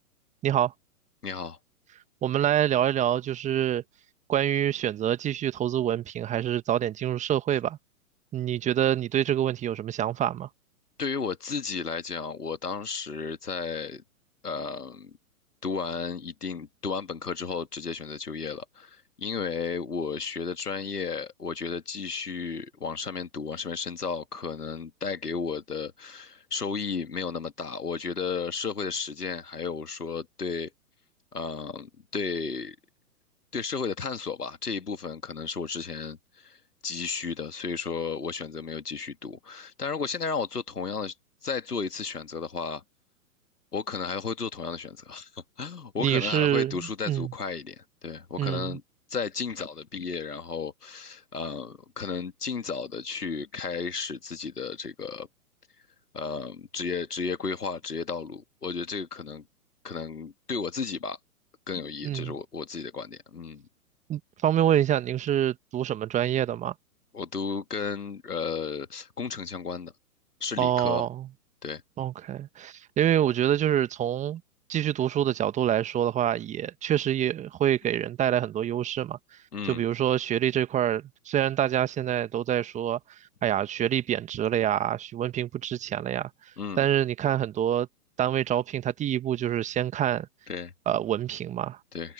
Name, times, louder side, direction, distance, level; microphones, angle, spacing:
voice 1, 0.4-0.7 2.2-3.8 4.3-7.8 8.3-10.5 46.0-46.8 47.1-47.3 48.4-48.8 62.0-62.3 64.1-66.7 70.6-71.3 72.0-74.4 74.7-79.2 79.7-83.0 83.4-86.3 86.8-87.9 88.2-90.3 90.9-91.8, right 11 dB, 15° right, 1.2 m, -26 dB
voice 2, 1.2-1.6 11.0-14.0 14.4-15.2 15.6-30.7 31.3-32.8 33.5-41.1 41.4-42.8 43.7-48.8 49.1-55.3 56.1-59.4 59.8-61.2 61.7-63.7 67.1-69.9 70.4-71.0 71.6-71.8 79.5-79.8 86.6-86.9 90.5-90.7 91.9-92.1, left 5 dB, 90° left, 2.1 m, -33 dB
hypercardioid pair, 125°, 45 cm